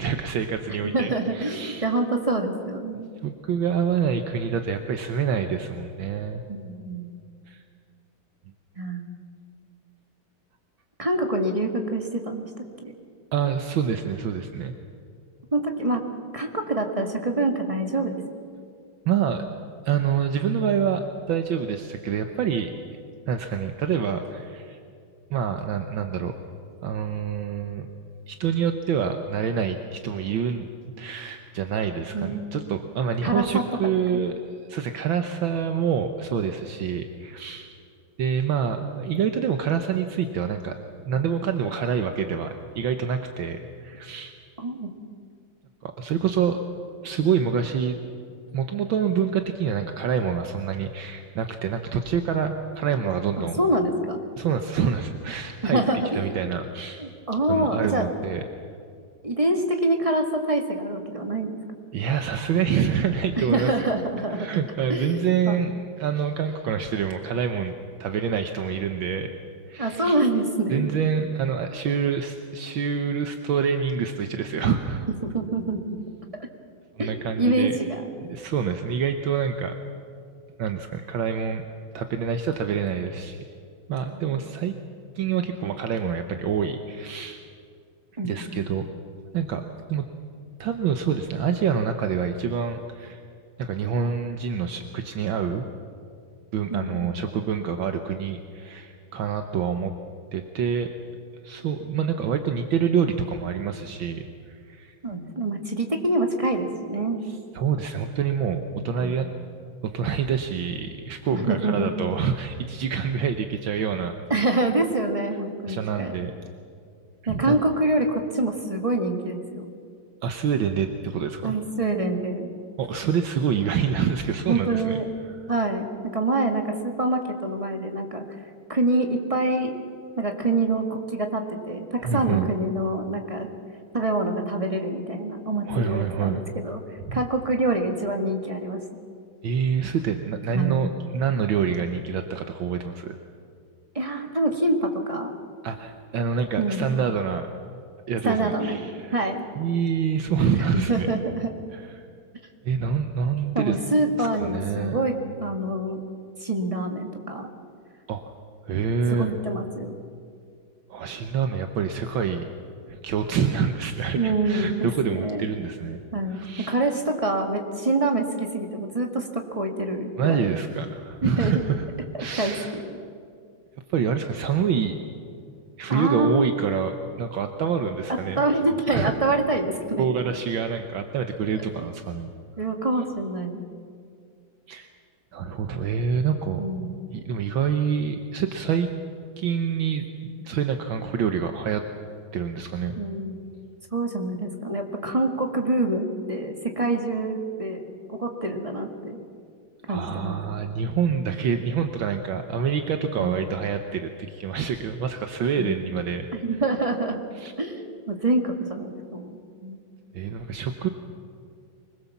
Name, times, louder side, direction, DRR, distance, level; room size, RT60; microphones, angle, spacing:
voice 1, 0.0-1.8 3.2-6.4 7.5-7.6 13.3-14.7 19.1-19.4 19.9-22.7 23.3-24.8 25.3-26.3 26.8-27.9 28.3-30.7 31.0-34.3 34.7-37.7 38.2-40.8 41.1-44.3 45.8-46.6 47.0-48.0 48.5-53.6 54.4-55.8 56.1-57.0 57.5-58.4 61.9-63.9 64.3-67.7 68.0-69.3 69.7-70.2 70.7-75.1 77.0-77.8 78.2-79.8 80.6-81.6 81.9-83.4 83.9-84.7 85.2-87.4 88.2-88.8 89.3-89.6 89.9-90.1 90.6-93.2 93.6-95.7 96.5-99.9 100.3-100.9 101.4-104.3 104.7-105.0 107.3-109.3 109.8-114.6 115.7-116.3 117.2-117.6 120.2-121.5 122.8-125.0 132.0-132.5 135.7-136.4 137.1-137.2 139.4-143.2 145.6-147.5 148.1-149.3 149.6-151.1 151.7-152.1 152.6-153.8 154.2-155.0 158.1-158.2 158.6-159.3 160.9-162.5 162.9-166.0 166.3-166.7 170.2-171.9 172.2-172.8 173.9-175.0 175.8-178.6 178.9-179.1 180.0-182.3 184.7-184.9 185.3-186.6 187.1-188.9 189.4-191.9 192.3-193.0 199.9-206.3 207.4-207.5 210.1-210.9, right 7 dB, 75° right, 6 dB, 1.8 m, -26 dB
voice 2, 0.8-3.1 6.5-7.1 8.8-9.0 11.0-12.9 15.5-16.0 16.3-18.2 32.1-32.4 33.2-33.6 44.6-44.9 53.4-54.2 55.6-56.2 57.0-58.1 59.2-61.6 63.4-64.5 64.9-65.6 69.8-70.9 75.2-76.0 77.0-77.1 77.4-78.0 84.1-84.4 88.2-88.7 96.7-97.1 105.0-107.2 109.0-109.2 111.3-111.9 114.3-116.1 117.3-119.7 121.4-122.5 124.5-125.0 125.5-128.2 128.7-129.8 130.2-133.5 133.9-136.8 137.1-138.8 140.5-140.9 144.0-145.3 146.6-146.8 148.2-148.8 149.1-149.4 150.7-151.5 153.5-156.0 156.4-157.5 159.2-160.0 164.2-165.5 166.1-170.5 171.2-171.6 172.4-172.5 172.8-173.0 175.9-176.6 178.4-180.0 181.8-181.9 182.6-183.6 186.6-187.0 193.0-193.4 193.9-197.8 198.1-199.2 199.9-200.4 203.2-203.4 205.6-205.7 206.3-207.2 207.6-209.8, right 2 dB, 15° right, 4 dB, 1.8 m, -26 dB
24.0 x 21.5 x 7.2 m, 2.3 s
omnidirectional pair, 2.2 m